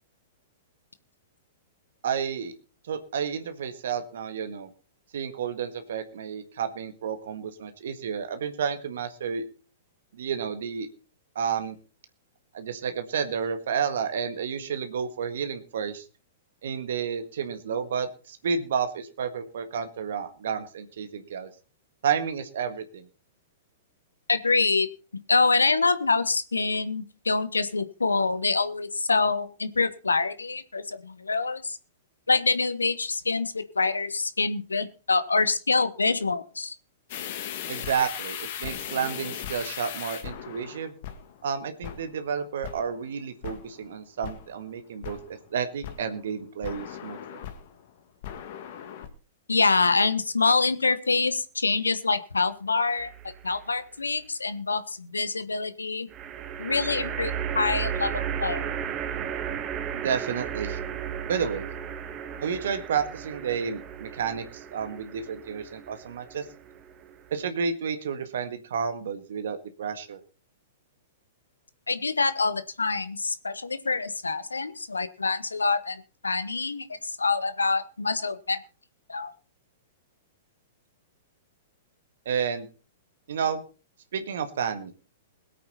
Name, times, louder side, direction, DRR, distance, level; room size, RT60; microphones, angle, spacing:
voice 1, 2.0-2.5 2.8-4.7 5.1-9.4 10.1-10.9 11.4-11.8 12.5-16.1 16.6-21.5 22.0-23.1 37.7-41.0 41.4-47.4 59.9-60.8 61.2-61.7 62.4-66.5 67.3-70.2 82.3-82.7 83.3-83.6 84.1-84.9, right 7 dB, 65° right, 8 dB, 1.7 m, -31 dB
voice 2, 24.3-24.9 25.3-31.8 32.3-36.7 49.5-53.1 53.4-56.1 56.6-58.6 71.9-78.6 79.1-79.3, left 4 dB, 85° left, 13 dB, 1.1 m, -26 dB
sound 1, 37.1-41.5 41.8-42.3 42.6-43.1 43.4-43.9 44.2-44.7 45.0-45.4 45.8-47.9 48.2-49.1, left 10 dB, 50° left, 2.1 m, -38 dB
sound 2, 53.0-53.6 56.1-67.5, right 8 dB, 30° right, 1.4 m, -35 dB
21.5 x 8.6 x 4.1 m, 0.35 s
figure-of-eight pair, 105°, 0 cm